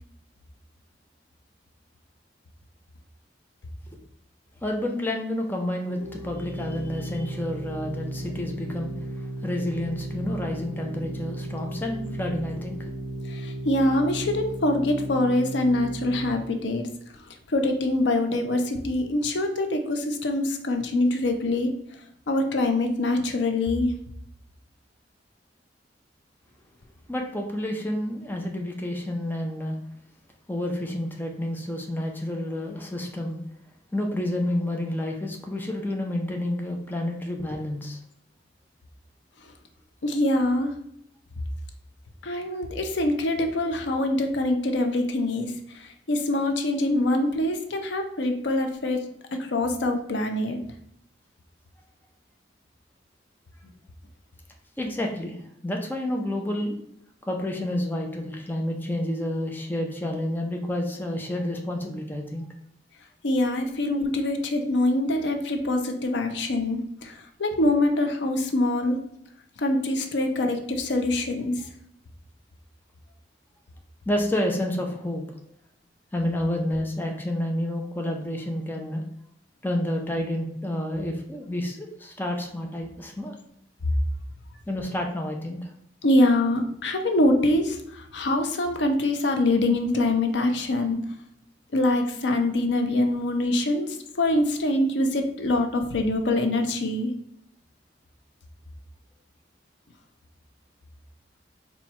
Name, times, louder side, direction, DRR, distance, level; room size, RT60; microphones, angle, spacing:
voice 1, 4.6-8.9 9.4-12.9 27.1-29.8 30.5-33.4 33.9-38.0 54.8-56.8 57.3-62.5 74.1-75.2 76.1-79.0 79.6-83.4 84.7-85.7, left 1 dB, 10° left, 1 dB, 0.5 m, -29 dB
Organ, 5.9-16.6, right 1 dB, 50° right, 0.5 m, -35 dB
voice 2, 13.3-16.9 17.5-21.7 22.3-23.9 40.0-40.7 42.2-49.0 49.3-50.6 63.2-69.0 69.6-71.6 81.0-81.1 86.0-91.0 91.7-97.1, left 1 dB, 75° left, 5 dB, 0.6 m, -24 dB
4.3 x 2.3 x 4.2 m, 0.73 s
head